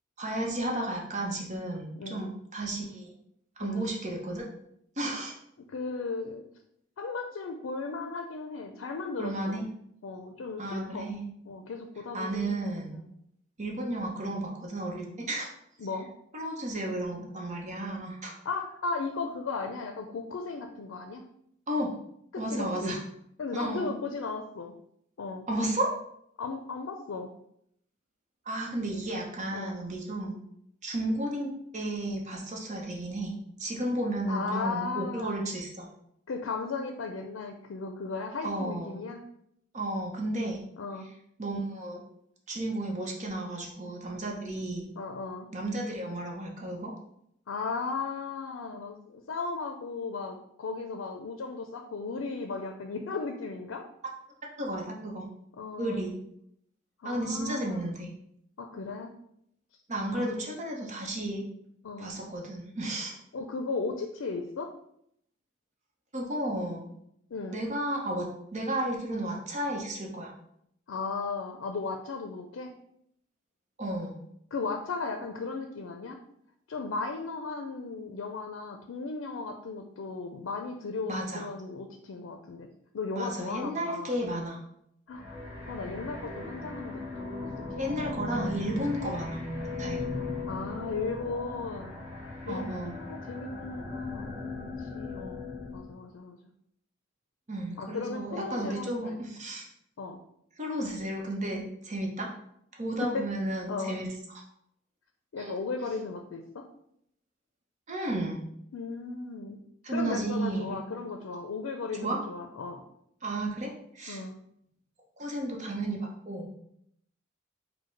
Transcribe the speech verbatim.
봐야지 하다가 약간 지금 좀 음, 다시 안 보고 음. 싶게 됐거든? 그, 한 번쯤 볼만하긴 해. 잘 만들었어. 볼만해? 어, 좀 아, 슬퍼. 그래. 어, 계속 보다 보면은. 나는 음. 일본 영화 그런 거 봤거든, 어릴 때. 뭐? 프로모션 제로 이런 거 봤단 말이야. 아, 아, 이거 그거 아니야? 약간 고쿠생 같은 거 아니야? 어! 그치, 맞아, 맞아. 그치. 근데 나도 어. 이거 보진 않았어. 어, 아, 봤어? 안, 안 봤어. 아, 근데 이게 약간 어. 우리 좀 중고딩 때 봤었어야 되긴 해. 지금 보면은 좀 오글거릴 아, 수 있어. 그 감성이 딱 옛날 그거, 그거야? 하이틴 어, 느낌이야? 어, 근데 어, 너무 주인공이 멋있게 나와가지고 남자들이, 어, 어. 남자들의 영화라고 할까, 그거? 아, 막 싸움하고 막 거기서 막 우정도 쌓고 의리 막 약간 이런 느낌인가? 딱 그거야, 딱 그거. 어, 의리. 아, 근데 진짜 아, 재밌는데. 아, 그래? 나 안 아, 그래도 최근에도 다시 어. 봤었거든. 어, 그거 오티티에 있어? 그거 응. 내가, 아, 왓, 내가 알기로는 왓챠에 있을 거야. 아, 아, 너 왓챠도 구독해? 어. 그 왓챠가 약간 그런 느낌 아니야? 좀 마이너한 영화나 독립영화 같은 것도 많이 들여오는 맞아. 그런 오티티인 것 같은데. 너 영화 맞아. 좋아하나 옛날 보다. 게 많아. 어, 나 옛날 것도 한잔한데 또 옛날 구독해야겠다. 거랑 일본 거 많아. 왓챠에. 아, 일본. 어, 어. 일본 재밌는 거 많지. 어, 맞아, 맞아, 맞아. 응. 아, 그러면 그래서 약간 우리 프로모제로, 좀 어, 어, 서로 제대로 근데 재밌다? 보다 보면은 어, 재밌어. 약간 오글거리는 맛도 있어? 응. 음, 그럼 됐어. 나 당연하지. 좋아. 그런 거 좋아. 오글거리는 거 좋아? 좋아. 어, 아, 그래? 어. 코쿠센도 당연히 봤고,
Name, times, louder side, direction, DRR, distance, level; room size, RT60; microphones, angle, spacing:
voice 1, 0.2-3.1 3.6-4.5 5.0-5.3 9.2-9.7 10.6-11.2 12.1-13.0 13.6-15.5 16.3-18.3 21.7-21.9 22.4-23.0 23.5-23.9 25.5-25.9 28.5-30.4 30.8-33.3 33.6-35.9 38.4-39.0 39.7-40.6 41.4-42.0 42.5-44.9 45.5-46.9 54.6-55.3 55.8-56.1 57.0-58.1 59.9-61.4 62.0-63.1 66.1-66.9 67.5-70.3 73.8-74.2 81.1-81.4 83.1-84.6 87.8-90.0 92.5-93.0 97.5-99.7 100.6-102.3 102.7-104.4 105.4-105.6 107.9-108.4 109.8-110.7 112.0-112.2 113.2-114.2 115.2-116.5, right 1 dB, 40° right, 0 dB, 0.9 m, -33 dB
voice 2, 2.0-2.3 3.6-3.9 5.6-6.4 7.0-9.6 10.0-11.1 11.4-12.6 15.8-16.1 18.4-21.2 22.3-23.0 23.4-24.7 25.2-25.4 26.4-27.3 29.5-29.8 34.3-35.4 36.3-39.2 40.8-41.1 45.0-45.5 47.5-53.8 55.6-56.1 57.0-57.9 58.6-59.1 60.1-60.3 61.8-62.1 63.3-64.7 67.3-67.6 70.9-72.7 74.5-76.2 76.7-82.7 82.9-84.2 85.1-85.2 85.7-88.5 90.5-91.9 92.5-95.5 95.7-96.4 97.8-99.2 100.0-100.2 103.0-103.3 103.7-104.0 105.3-106.6 108.7-109.6 109.9-112.8 114.1-114.4, left 4 dB, 90° left, 4 dB, 0.4 m, -36 dB
sound 1, 85.1-95.9, left 3 dB, 10° right, 1.6 m, -38 dB
4.8 x 2.2 x 4.5 m, 0.72 s
head